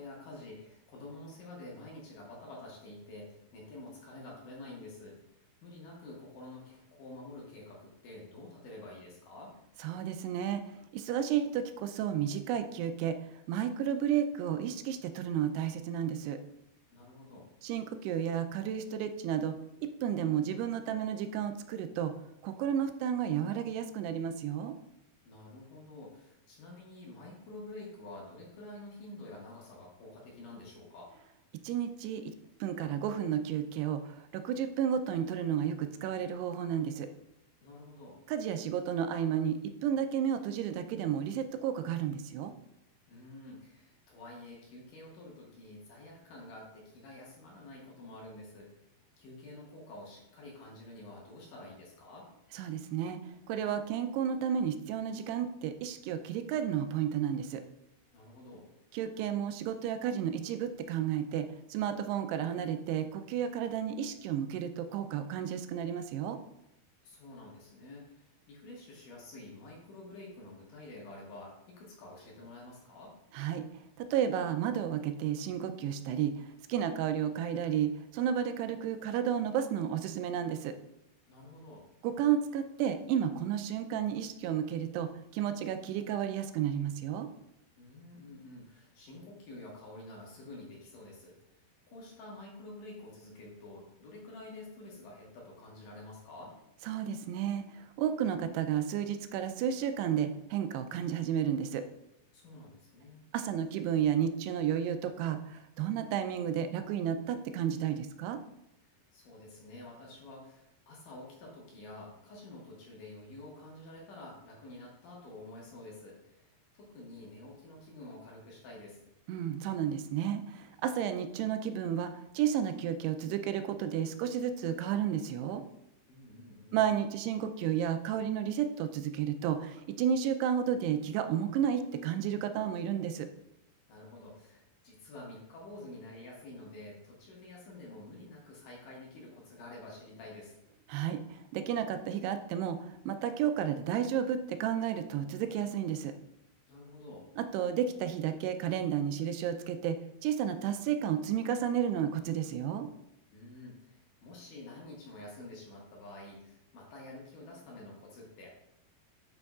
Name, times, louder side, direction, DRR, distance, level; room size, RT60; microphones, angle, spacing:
voice 1, 0.0-5.2 5.6-9.5 16.9-17.5 25.2-31.1 37.6-38.2 43.1-48.7 49.2-52.3 58.1-58.6 67.0-73.1 81.3-81.8 87.8-96.5 102.3-103.2 108.8-119.0 126.1-126.8 133.9-140.6 146.7-147.3 153.3-158.5, left 2 dB, 65° left, -3 dB, 2.6 m, -49 dB
voice 2, 9.8-10.6 10.9-13.2 13.5-16.4 17.6-22.1 22.4-24.7 31.6-32.3 32.6-37.1 38.3-42.5 52.5-53.2 53.5-57.6 58.9-66.4 73.3-73.7 74.0-76.3 76.7-80.7 82.0-87.3 96.9-101.8 103.3-108.4 119.3-125.6 126.7-133.3 140.9-142.8 143.1-146.1 147.4-150.0 150.2-152.9, right 9 dB, 90° right, 8 dB, 2.7 m, -32 dB
10.0 x 5.3 x 2.4 m, 0.83 s
omnidirectional pair, 4.6 m